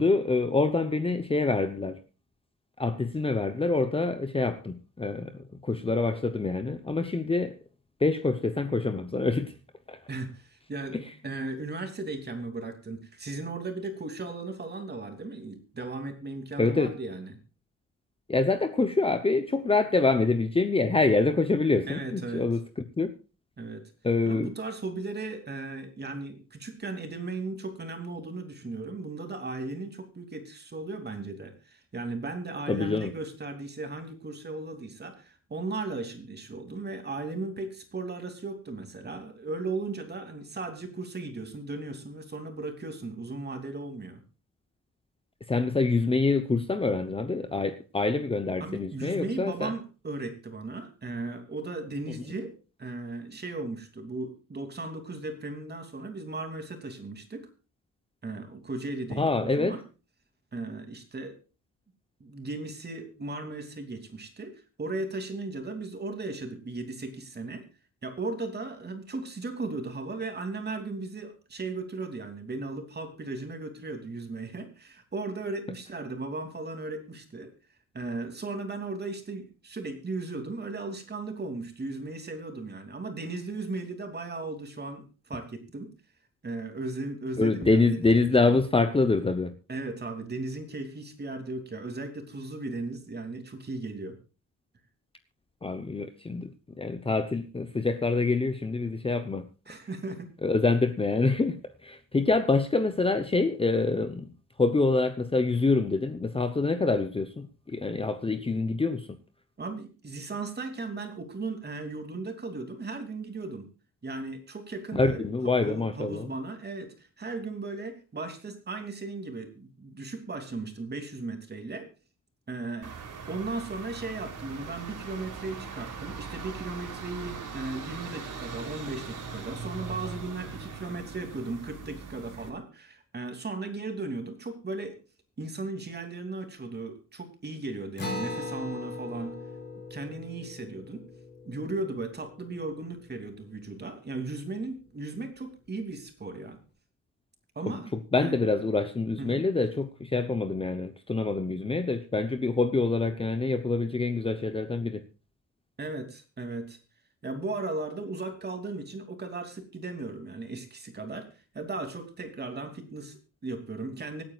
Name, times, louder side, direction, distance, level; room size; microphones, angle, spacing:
voice 1, 0.0-2.0 2.8-7.6 8.0-9.5 9.9-10.0 16.6-16.9 18.3-23.1 24.0-24.5 32.7-33.1 45.5-49.7 59.2-59.8 87.4-89.5 95.6-96.5 96.8-99.4 100.4-104.3 104.6-109.1 114.9-116.3 147.7-155.0, left 3 dB, 15° left, 0.8 m, -26 dB
voice 2, 10.1-17.4 21.9-22.4 23.6-23.8 24.2-44.2 48.6-52.5 52.8-57.5 58.2-59.8 60.5-61.3 62.2-67.6 68.0-77.5 77.9-85.9 86.4-88.1 88.5-88.6 89.7-94.2 99.7-100.3 109.6-113.7 114.0-115.3 115.6-121.9 122.5-122.9 123.3-134.9 135.4-139.4 139.7-141.0 141.4-146.6 147.6-148.3 149.2-149.4 155.8-156.8 157.2-161.3 161.5-164.2, right 3 dB, 30° right, 2.9 m, -36 dB
sound 1, 122.8-132.5, right 5 dB, 75° right, 3.4 m, -40 dB
Acoustic guitar, 138.0-142.9, left 2 dB, 30° left, 3.9 m, -39 dB
25.5 x 9.2 x 2.4 m
wide cardioid pair, 145°, 32 cm